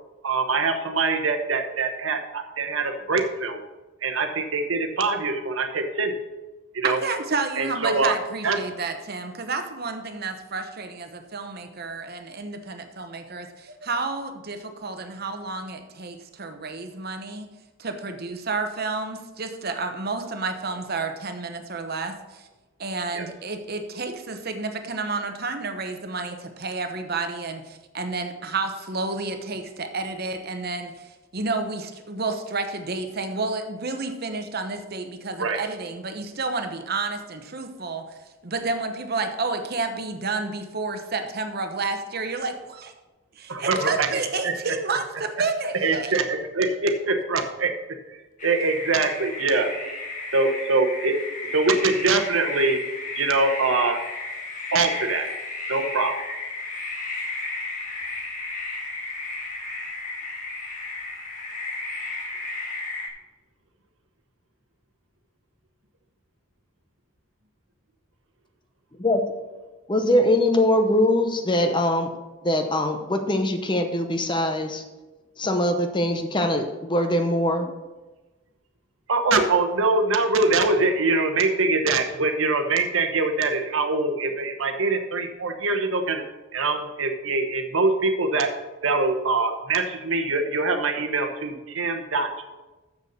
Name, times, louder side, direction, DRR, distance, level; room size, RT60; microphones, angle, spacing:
voice 1, 0.2-3.6 4.0-6.1 6.7-7.0 7.6-8.1 8.4-8.6 23.1-23.2 35.4-35.6 43.5-44.2 44.4-44.5 45.8-47.7 48.1-48.2 48.4-49.7 50.3-51.2 51.5-52.8 53.2-54.0 54.7-55.3 55.7-56.1 79.1-86.2 86.5-88.5 88.8-92.4, right 3 dB, 85° right, 6 dB, 1.0 m, -23 dB
voice 2, 6.8-17.5 17.8-22.5 22.8-38.1 38.4-42.9 43.4-46.1, right 3 dB, 50° right, 7 dB, 1.0 m, -30 dB
tree frog concert, 48.4-63.1, left 2 dB, 40° left, 1.7 m, -33 dB
voice 3, 69.9-72.1 72.4-74.8 75.4-77.7, left 1 dB, 25° left, 6 dB, 0.8 m, -22 dB
7.1 x 6.7 x 6.6 m, 1.1 s
head